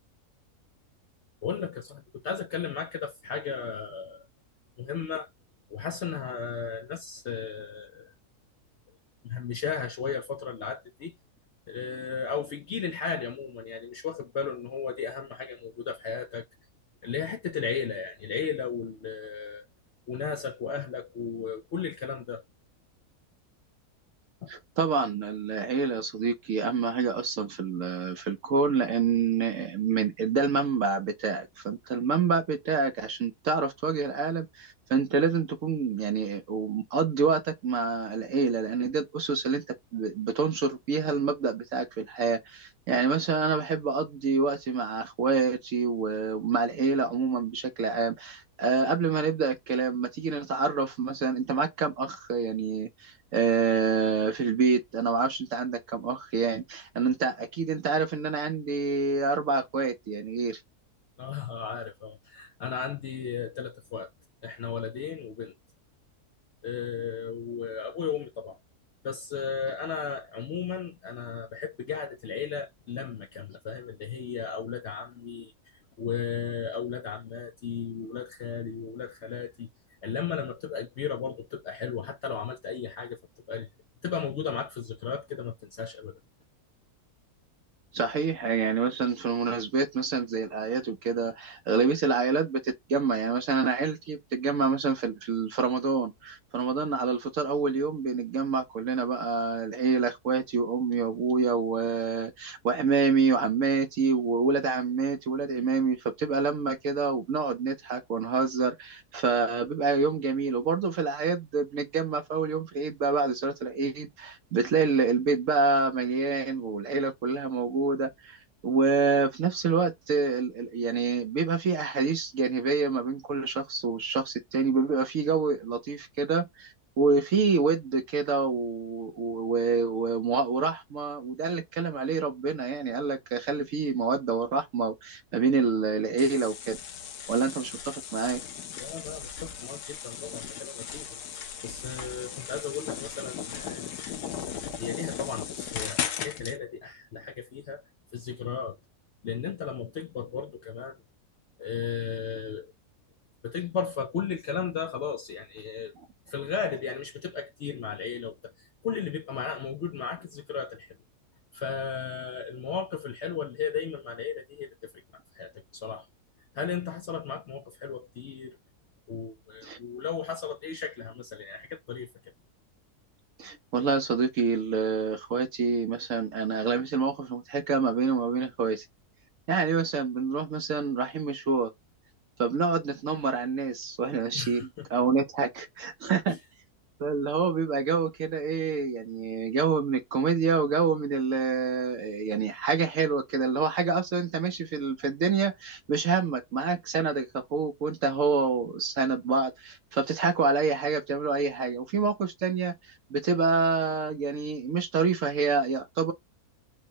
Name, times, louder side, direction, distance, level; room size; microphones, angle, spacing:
voice 1, 1.4-4.3 4.8-5.3 5.7-8.1 9.2-11.1 11.7-16.4 17.0-19.7 20.1-22.4 24.4-24.5 61.2-64.1 64.4-65.5 66.6-68.6 69.0-75.5 76.0-79.7 80.0-83.2 83.5-83.7 84.0-86.1 138.8-144.1 144.8-147.8 148.1-148.8 149.2-151.0 151.6-152.7 153.4-155.9 156.3-161.0 161.5-164.9 165.3-166.1 166.5-168.6 169.1-172.1 184.3-184.9 186.3-186.4, left 7 dB, 70° left, 0.7 m, -35 dB
voice 2, 24.5-39.6 39.9-60.6 87.9-118.4 118.6-136.8 137.3-138.4 169.6-169.8 173.4-178.8 179.5-181.7 182.4-186.3 187.0-206.1, right 5 dB, 65° right, 0.9 m, -27 dB
sound 1, 136.2-146.6, left 8 dB, 90° left, 1.2 m, -37 dB
4.4 x 2.2 x 2.7 m
omnidirectional pair, 1.7 m